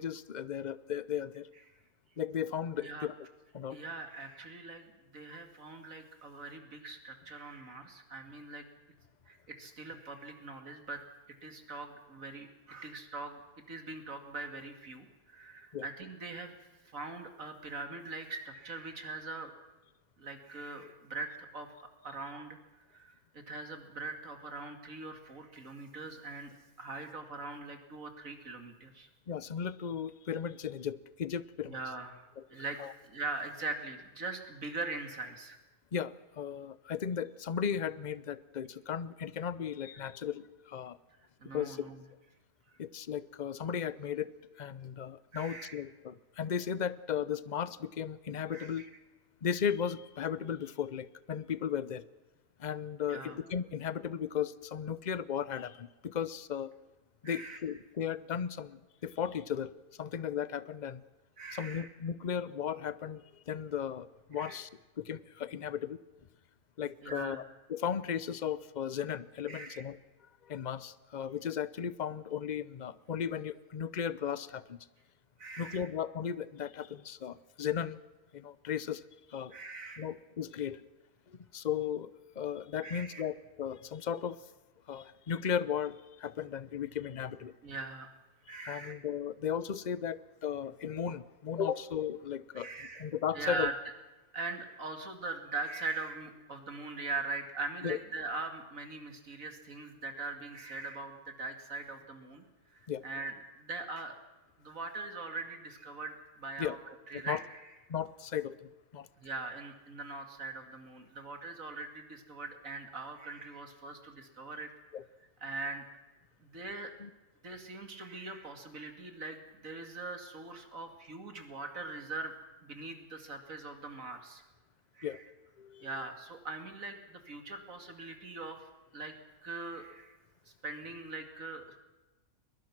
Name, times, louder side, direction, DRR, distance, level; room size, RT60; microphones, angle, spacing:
voice 1, 0.0-1.5 2.2-3.1 3.5-3.8 15.7-15.8 29.3-31.8 32.4-32.5 32.8-32.9 35.9-41.0 41.4-41.8 42.8-44.3 44.6-48.8 49.4-52.0 52.6-56.7 57.2-59.7 60.0-61.0 61.5-64.7 65.0-66.0 66.8-67.4 67.7-70.0 70.4-74.8 75.6-78.0 78.3-79.0 79.3-79.5 80.0-80.8 81.3-84.4 84.9-87.5 88.6-92.7 93.0-93.7 97.8-98.0 102.9-103.0 106.6-106.8 107.1-107.4 107.9-109.1 114.9-115.0 117.0-117.1 125.0-125.2 125.6-125.9, left 8 dB, 40° left, 16 dB, 0.6 m, -36 dB
voice 2, 3.7-8.6 9.3-11.0 11.4-13.4 13.7-16.5 16.8-19.5 20.2-22.6 22.9-29.1 31.7-32.2 32.5-35.6 39.9-40.0 41.4-42.0 45.3-45.8 48.5-48.9 53.1-53.4 57.2-57.6 61.4-61.9 64.3-64.6 67.0-67.4 69.5-69.8 75.4-75.9 79.5-80.1 82.8-83.2 87.6-88.1 88.5-89.0 92.5-93.1 93.3-93.7 94.3-102.4 102.8-104.1 104.6-106.8 107.1-107.7 109.2-114.7 115.4-115.8 116.4-116.9 117.4-122.3 122.6-124.4 124.9-125.3 125.8-128.6 128.9-129.2 129.4-130.2 130.6-131.8, right 3 dB, 65° right, 6 dB, 2.8 m, -41 dB
22.5 x 21.5 x 6.0 m, 1.1 s
omnidirectional pair, 1.5 m